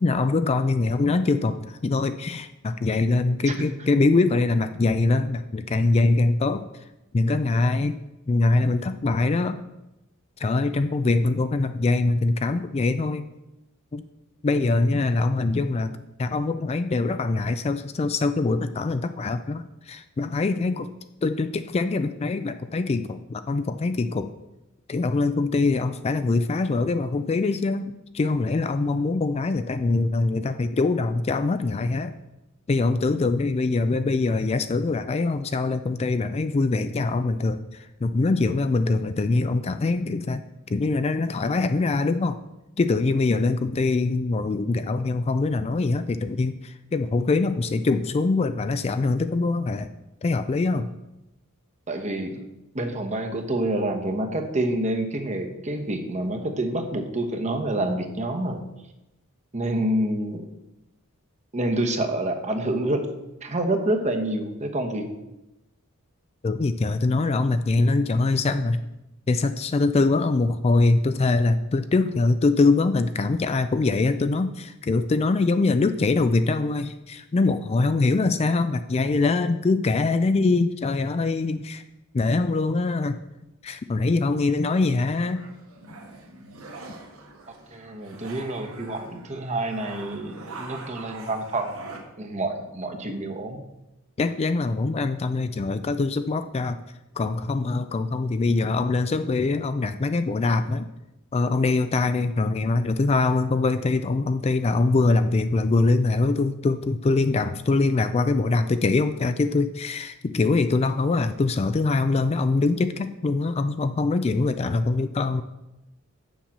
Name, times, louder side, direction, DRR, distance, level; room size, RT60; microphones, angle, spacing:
voice 1, 0.0-6.6 7.1-8.0 8.3-9.6 10.4-13.3 13.9-14.0 14.4-20.9 21.2-24.3 24.9-32.1 32.7-40.4 40.7-42.4 42.8-49.9 50.2-50.9 66.4-68.8 69.3-81.8 82.1-83.2 83.6-85.4 94.2-96.8 97.2-100.9 101.3-115.4, left 3 dB, 30° left, 10 dB, 0.3 m, -23 dB
voice 2, 51.9-52.5 52.7-58.6 59.5-60.5 61.5-63.1 63.4-65.1 87.7-93.7, right 1 dB, 35° right, 5 dB, 1.1 m, -27 dB
sound 1, 84.7-92.0, right 3 dB, 75° right, 1.4 m, -43 dB
7.2 x 5.6 x 7.3 m, 0.95 s
head